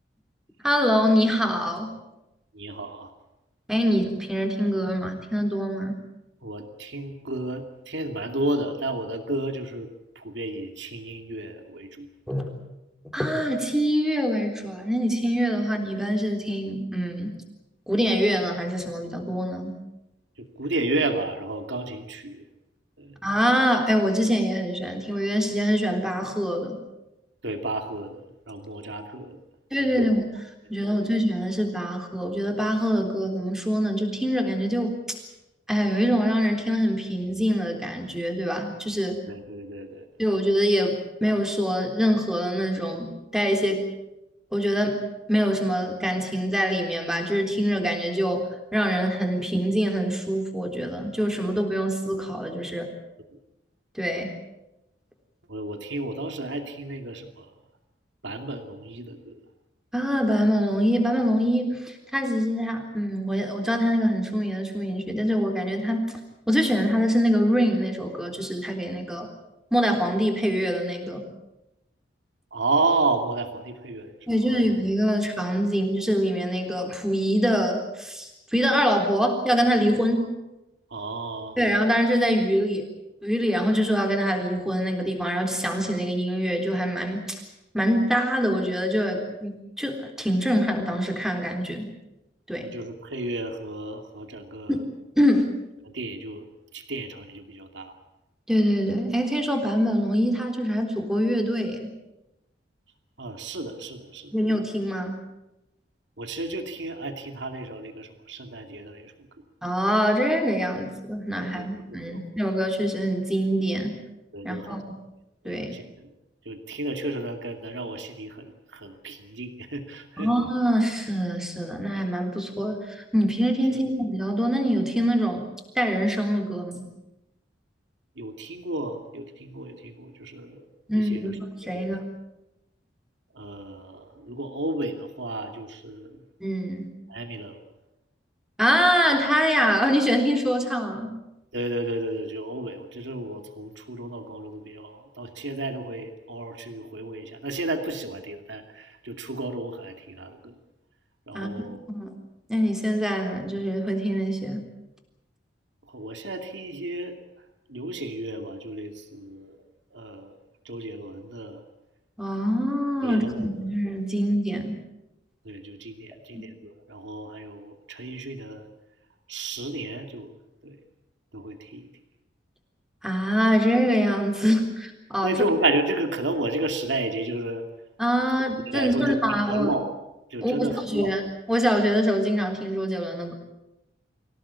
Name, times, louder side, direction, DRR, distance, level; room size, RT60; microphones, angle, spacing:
voice 1, 0.6-2.0 3.7-6.0 12.3-12.5 13.1-17.4 17.9-19.8 23.2-26.8 29.7-35.2 35.7-39.2 40.2-43.9 44.5-52.9 54.0-54.4 59.9-66.1 66.5-69.3 69.7-71.3 74.3-80.3 81.6-82.9 83.2-87.4 87.7-91.9 92.5-92.7 94.7-94.8 95.2-95.6 98.5-101.8 104.3-105.2 109.6-114.0 114.4-115.0 115.4-115.7 120.2-125.5 125.8-126.9 130.9-132.1 136.4-136.9 138.6-141.1 151.3-151.5 151.9-152.2 152.5-154.7 162.2-164.8 173.0-175.4 178.0-179.8 180.4-181.2 181.5-183.3, equal, 5° right, 3 dB, 3.7 m, -24 dB
voice 2, 2.5-3.1 6.4-9.9 10.2-12.5 20.4-22.4 23.0-23.2 27.4-29.4 29.8-30.1 30.8-30.9 39.3-40.1 53.3-53.4 55.5-57.5 58.2-59.4 72.5-74.1 74.5-74.6 80.9-81.6 92.6-94.8 95.9-96.5 96.7-97.9 103.2-104.3 106.2-109.1 111.3-112.2 114.3-114.8 115.4-116.1 116.5-120.3 123.7-123.8 128.2-130.7 131.0-131.3 131.7-131.9 133.3-136.2 137.1-137.6 141.5-150.6 151.3-151.8 155.9-157.1 157.7-159.6 159.9-160.4 160.6-161.6 163.0-163.5 164.1-164.2 165.4-168.7 169.3-170.3 170.6-170.8 171.3-171.9 175.2-177.6 178.7-179.9 180.3-181.1, right 2 dB, 75° right, 6 dB, 2.6 m, -32 dB
25.5 x 17.0 x 8.7 m, 0.93 s
head